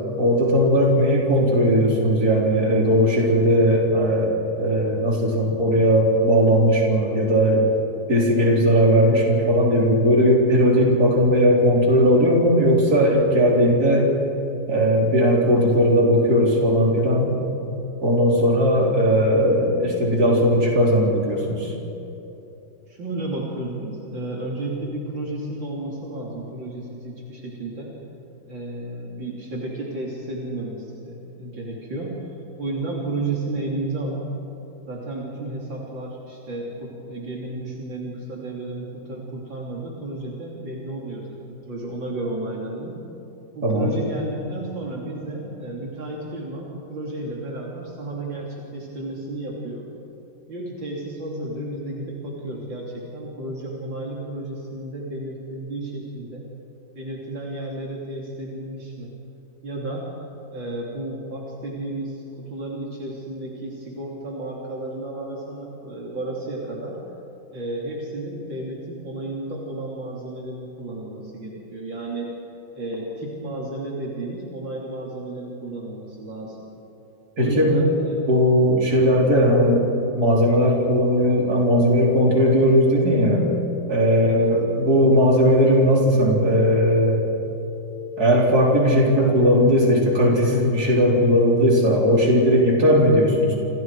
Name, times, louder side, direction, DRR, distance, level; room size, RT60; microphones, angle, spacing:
voice 1, 0.2-7.7 8.1-14.1 14.7-17.3 18.0-21.7 43.6-43.9 77.4-77.9 78.3-79.8 80.1-83.5 83.9-87.2 88.2-93.6, equal, 50° right, -3 dB, 4.6 m, -18 dB
voice 2, 22.9-28.0 28.5-32.2 32.6-34.3 34.9-43.0 43.6-49.9 50.5-56.5 57.0-59.1 59.6-60.1 60.5-67.0 67.5-72.3 72.7-76.6 77.4-78.2 84.3-84.5, right 2 dB, 75° right, -3 dB, 3.7 m, -32 dB
28.0 x 27.5 x 4.8 m, 2.9 s
omnidirectional pair, 2.1 m